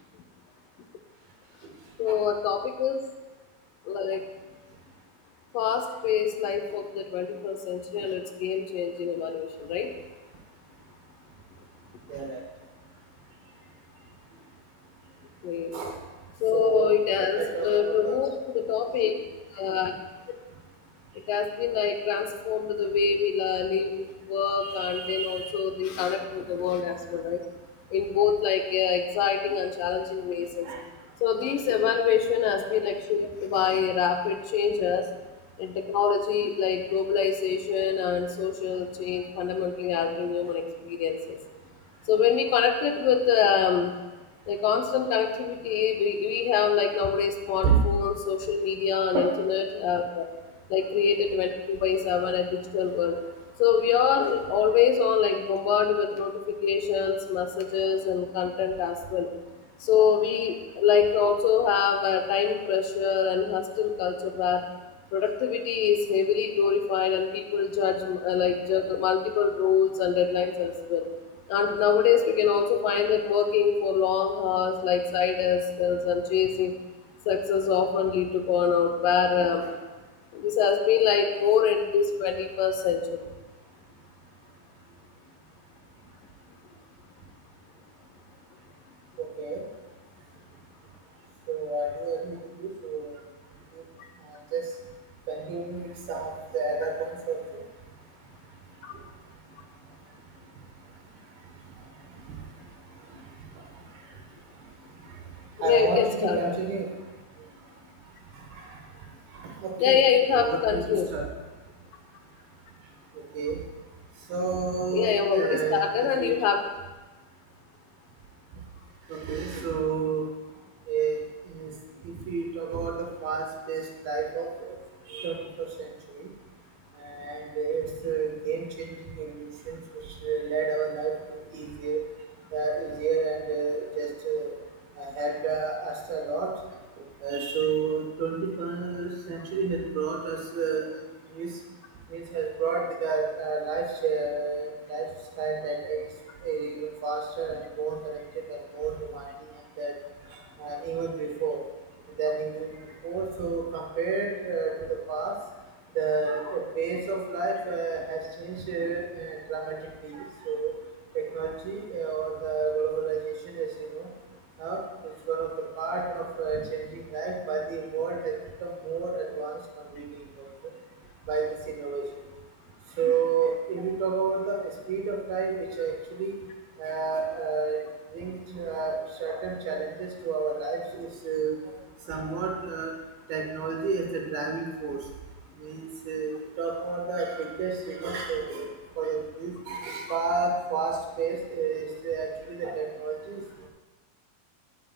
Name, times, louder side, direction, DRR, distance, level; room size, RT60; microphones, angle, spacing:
voice 1, 2.0-3.0 3.9-4.2 5.5-9.9 15.4-15.7 16.4-19.1 19.5-19.9 21.3-27.4 27.9-30.7 31.2-35.1 35.6-41.4 42.1-43.9 44.5-50.3 50.7-53.2 53.6-56.3 56.6-59.3 59.8-64.6 65.1-71.1 71.5-76.7 77.3-79.7 80.3-83.2 98.8-98.9 105.6-106.6 109.8-111.1 114.9-116.6, left 7 dB, 75° left, 5 dB, 2.2 m, -25 dB
voice 2, 12.1-12.4 15.7-15.9 16.5-17.0 17.4-18.2 24.6-25.6 30.6-30.8 47.6-47.8 49.1-49.3 79.6-79.7 89.4-89.6 91.5-93.1 94.5-94.7 95.3-97.4 105.6-106.9 109.4-110.0 110.3-111.2 113.3-113.6 114.3-116.4 119.1-120.2 120.9-121.2 121.5-121.7 122.3-124.8 125.1-125.9 126.1-126.2 127.0-128.9 129.2-129.3 129.7-129.8 130.2-132.0 132.5-134.5 135.0-136.5 137.2-141.0 141.3-141.5 142.1-145.0 145.4-146.0 146.4-148.2 148.5-149.3 149.8-149.9 150.6-151.6 152.2-152.7 153.0-155.3 156.0-159.8 160.0-160.7 161.2-164.1 164.6-164.8 165.3-165.5 165.8-169.6 169.9-170.0 171.3-172.0 173.0-175.9 176.2-176.4 176.8-177.8 178.1-181.6 182.1-182.9 183.3-185.0 185.6-188.7 189.0-193.4, right 5 dB, 85° right, 1 dB, 3.1 m, -30 dB
19.0 x 7.9 x 2.3 m, 1.2 s
omnidirectional pair, 4.2 m